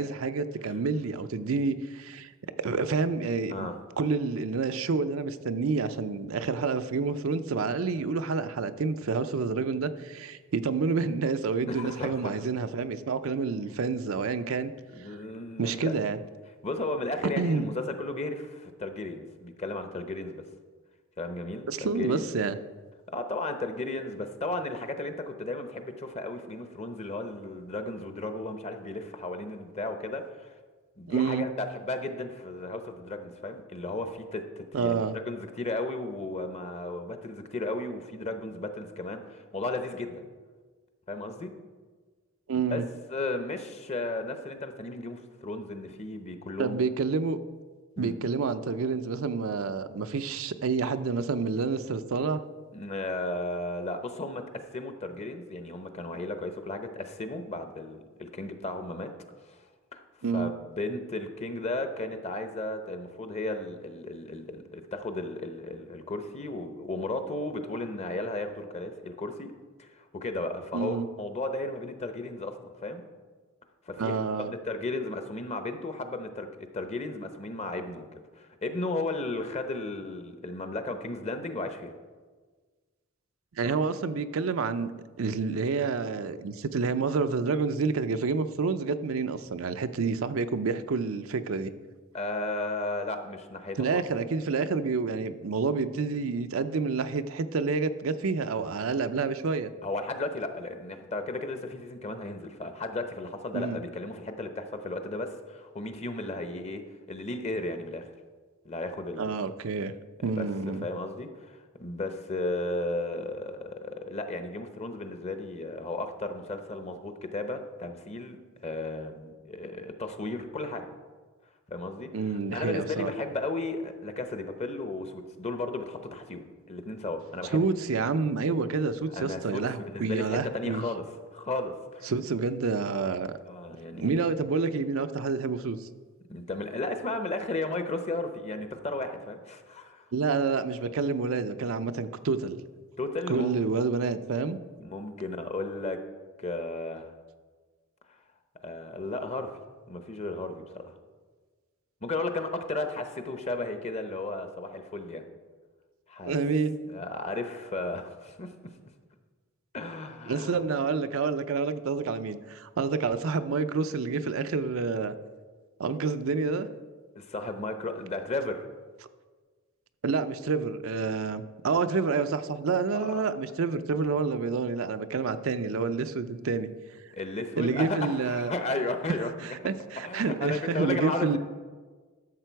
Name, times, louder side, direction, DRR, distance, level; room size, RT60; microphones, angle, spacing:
voice 1, 0.0-2.3 2.6-3.7 4.0-14.7 15.6-16.2 17.4-17.7 21.7-22.6 31.1-31.5 34.7-35.2 42.5-42.8 46.6-47.4 48.0-52.4 60.2-60.5 70.7-71.1 74.0-74.5 83.6-84.9 85.2-91.7 93.8-99.7 103.5-103.8 109.2-109.9 110.2-110.9 122.1-123.1 127.5-130.8 132.0-133.3 134.0-135.9 140.1-142.6 143.3-144.6 156.2-156.8 160.3-165.1 165.8-166.7 170.0-176.7 177.6-178.5 179.4-181.4, right 4 dB, 85° right, 10 dB, 0.5 m, -28 dB
voice 2, 11.7-12.3 14.9-15.9 16.6-20.4 21.2-22.2 23.1-30.5 31.0-35.0 35.3-40.2 41.1-41.5 42.7-42.8 43.1-46.8 48.0-48.2 52.7-54.4 54.7-59.1 59.5-59.6 59.9-60.0 60.3-69.5 69.8-72.5 72.8-73.0 73.9-81.9 83.6-83.7 92.1-94.0 99.8-106.8 107.1-108.1 108.6-109.3 110.2-110.5 110.8-118.4 118.6-120.9 121.7-127.7 129.1-131.0 131.3-132.1 133.5-134.1 136.3-140.1 143.0-143.6 144.8-146.0 146.4-147.1 148.6-149.6 149.9-150.8 152.0-155.3 156.1-156.3 156.9-158.5 159.7-160.6 167.1-168.6 172.9-173.2 177.1-179.6 180.0-181.4, left 2 dB, 30° left, 8 dB, 0.8 m, -34 dB
12.5 x 6.8 x 4.6 m, 1.4 s
head